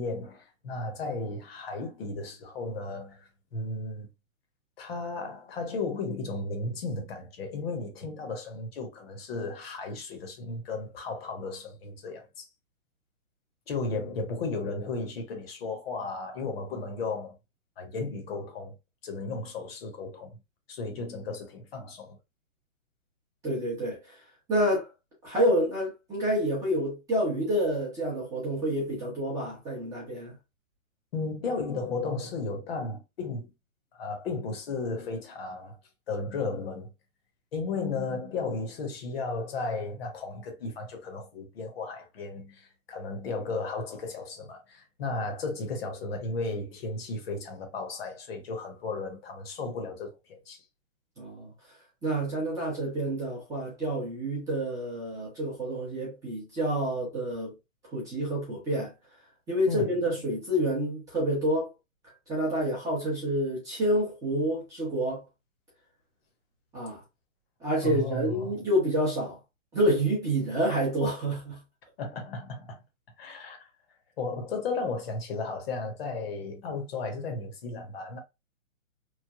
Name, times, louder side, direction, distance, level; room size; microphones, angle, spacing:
voice 1, 0.0-4.1 4.8-12.5 13.7-17.3 17.8-18.7 19.0-20.4 20.7-22.2 31.1-33.5 33.9-35.8 36.1-36.9 37.5-50.6 59.7-60.2 67.8-68.6 72.0-72.8 73.2-73.7 74.2-78.2, left 3 dB, 50° left, 0.9 m, -34 dB
voice 2, 23.4-24.1 24.5-24.9 25.2-30.3 51.2-51.5 52.0-57.5 57.9-58.9 59.5-61.7 62.3-65.2 66.7-67.0 67.6-69.4 69.7-71.6, equal, 10° right, 0.6 m, -28 dB
3.1 x 2.2 x 2.3 m
hypercardioid pair, 145°, 40 cm